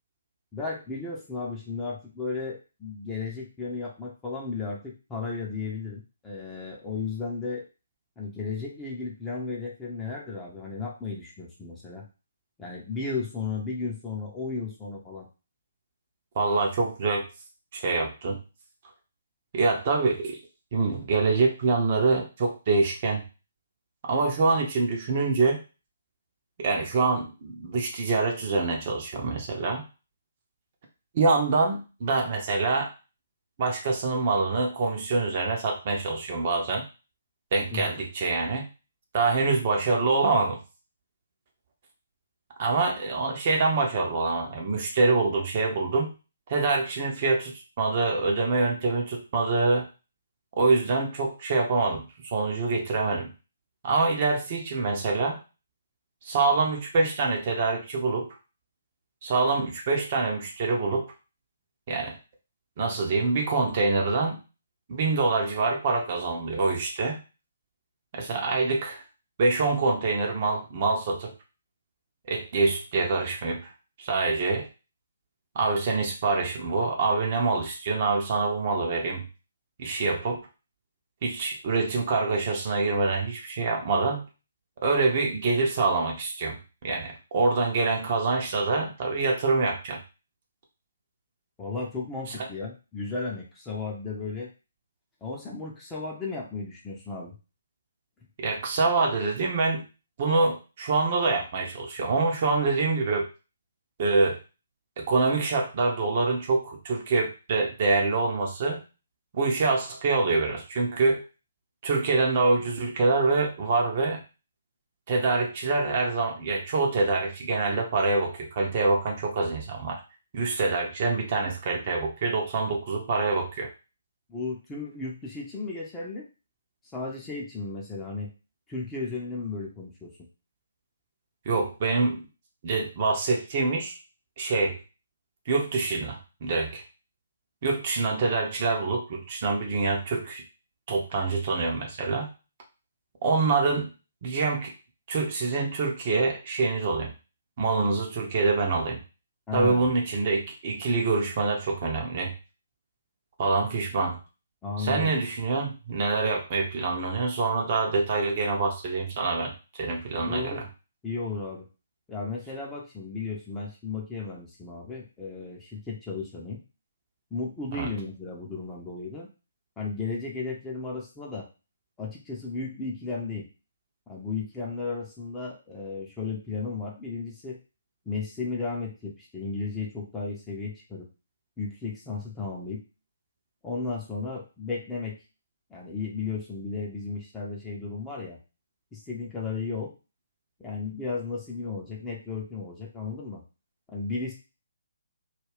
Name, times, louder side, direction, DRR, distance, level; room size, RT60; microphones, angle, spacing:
voice 1, 0.5-7.6 8.2-12.1 12.6-15.3 37.7-37.9 91.6-94.5 95.2-97.4 124.3-126.3 126.9-128.3 128.7-130.1 149.5-149.9 154.6-155.1 160.2-160.7 161.0-161.7 162.1-166.6 167.3-169.3 169.8-171.5 172.0-173.5 174.1-177.6 178.1-181.1 181.6-182.8 183.6-185.2 185.7-188.4 188.9-189.9 190.6-193.4 193.9-194.3, left 4 dB, 10° left, -3 dB, 0.6 m, -34 dB
voice 2, 16.4-17.3 17.7-18.4 19.5-20.4 20.7-23.3 24.0-25.6 26.6-29.9 31.1-32.9 33.6-36.8 37.5-38.7 39.1-40.6 42.6-46.1 46.5-49.9 50.6-53.3 53.8-55.4 56.2-58.4 59.2-61.1 61.9-62.2 62.8-64.4 64.9-67.2 68.1-69.0 69.4-71.3 72.3-73.7 74.0-74.7 75.5-79.2 79.8-80.4 81.2-84.2 84.8-90.0 92.3-92.5 98.4-99.9 100.2-103.3 104.0-104.4 105.0-108.8 109.3-111.2 111.8-114.2 115.1-120.0 120.3-123.7 131.5-132.2 132.6-133.9 134.4-134.8 135.5-136.8 137.6-140.4 140.9-142.3 143.2-143.9 144.2-144.7 145.1-147.1 147.6-149.0 149.5-152.3 153.4-154.2 154.8-160.6 167.8-167.9, right 3 dB, 35° right, 1 dB, 0.7 m, -25 dB
2.4 x 2.2 x 3.4 m, 0.31 s
figure-of-eight pair, 135°, 0 cm